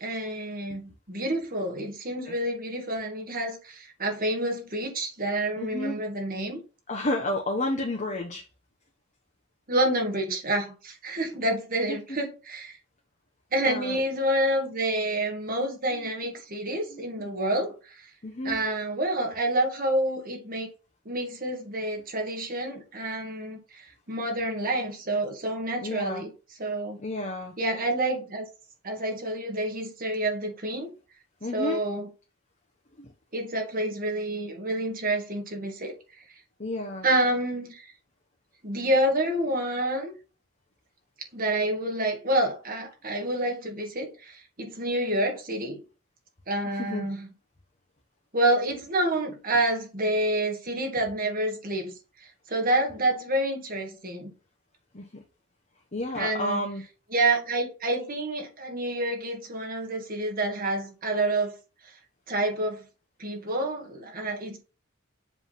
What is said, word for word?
and beautiful. It seems really beautiful, and it has a famous bridge that I don't Mm-hmm. remember the name. a, a London Bridge. London Bridge. Ah, that's the name. And Uh, it's one of the most dynamic cities in the world. mhm. Uh, well, I love how it make mixes the tradition and modern life so so Yeah, naturally. So yeah. yeah, I like as as I told you the history of the Queen. Mm-hmm. So it's a place really really interesting to visit. Yeah. Um, the other one that I would like, well, I, I would like to visit, it's New York City. Uh, well, it's known as the city that never sleeps. So that that's very interesting. Yeah. And Um. yeah, I I think New York is one of the cities that has a lot of type of people. Uh, it's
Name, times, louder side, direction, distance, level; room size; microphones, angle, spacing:
voice 1, 0.0-6.6 9.7-12.8 13.5-18.1 18.4-20.7 21.1-26.3 26.6-27.0 27.6-28.5 28.8-30.9 31.5-32.1 33.3-36.2 37.0-37.9 38.6-40.1 41.3-45.8 46.5-47.3 48.3-51.9 52.2-54.3 56.2-56.6 57.1-61.6 61.8-61.9 62.3-62.8 63.2-64.6, right 1 dB, 40° right, 2.1 m, -28 dB
voice 2, 5.6-6.0 6.9-8.4 11.9-12.0 13.6-14.0 16.9-17.0 18.2-18.6 25.8-26.2 27.0-27.5 31.4-31.8 33.0-33.1 36.6-37.1 46.8-47.1 54.9-55.2 55.9-56.8, left 1 dB, 35° left, 1.1 m, -31 dB
7.4 x 3.8 x 5.8 m
head